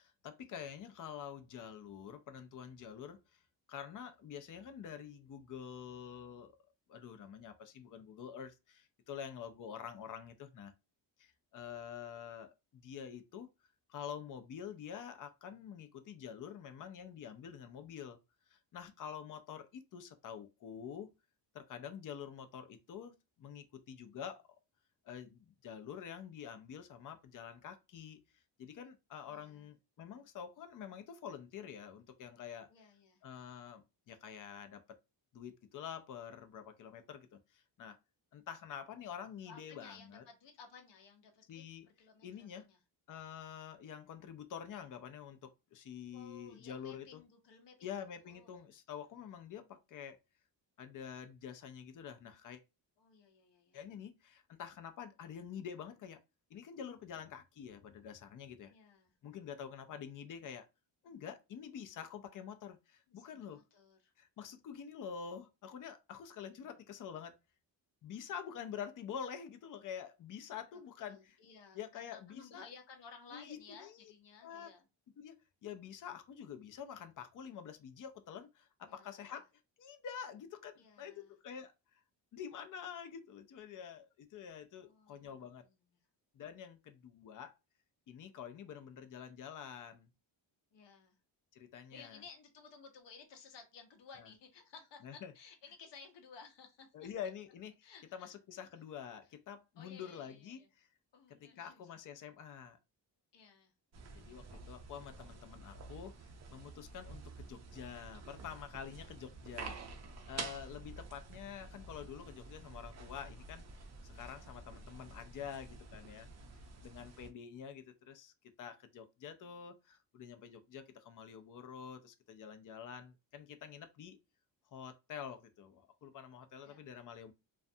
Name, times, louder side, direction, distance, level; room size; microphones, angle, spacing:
voice 1, 0.0-3.4 3.7-6.5 6.9-10.7 11.2-13.5 13.9-18.2 18.5-21.1 21.5-24.6 25.0-28.2 28.6-32.7 33.2-35.0 35.3-38.0 38.3-40.2 41.5-41.9 42.2-42.7 43.1-47.2 47.8-50.2 50.8-52.6 53.7-56.2 56.5-58.7 59.2-60.7 61.0-63.6 64.2-67.4 68.0-71.4 71.8-72.7 73.3-74.0 74.4-74.7 75.2-75.4 75.6-79.5 79.8-81.7 82.3-85.6 86.3-87.5 88.1-90.1 91.5-92.2 94.2-94.3 95.0-95.3 96.9-100.9 101.3-102.8 104.1-109.8 110.3-113.6 114.0-116.3 116.8-118.3 118.6-124.2 124.7-127.3, left 8 dB, 45° left, 0.5 m, -47 dB
voice 2, 29.2-29.7 32.7-33.2 39.4-41.6 42.0-42.3 42.5-42.8 46.1-48.6 53.0-53.8 58.7-59.1 63.1-64.1 66.4-66.8 70.7-74.9 78.9-79.4 80.8-81.3 84.8-86.0 90.7-91.2 91.9-97.1 97.8-98.3 99.8-100.7 101.1-101.9 103.3-103.7 114.1-114.5 126.6-126.8, left 5 dB, 65° left, 0.8 m, -57 dB
sound 1, 103.9-117.3, right 4 dB, 40° right, 0.4 m, -49 dB
2.4 x 2.2 x 2.6 m
cardioid pair, 120°, 46 cm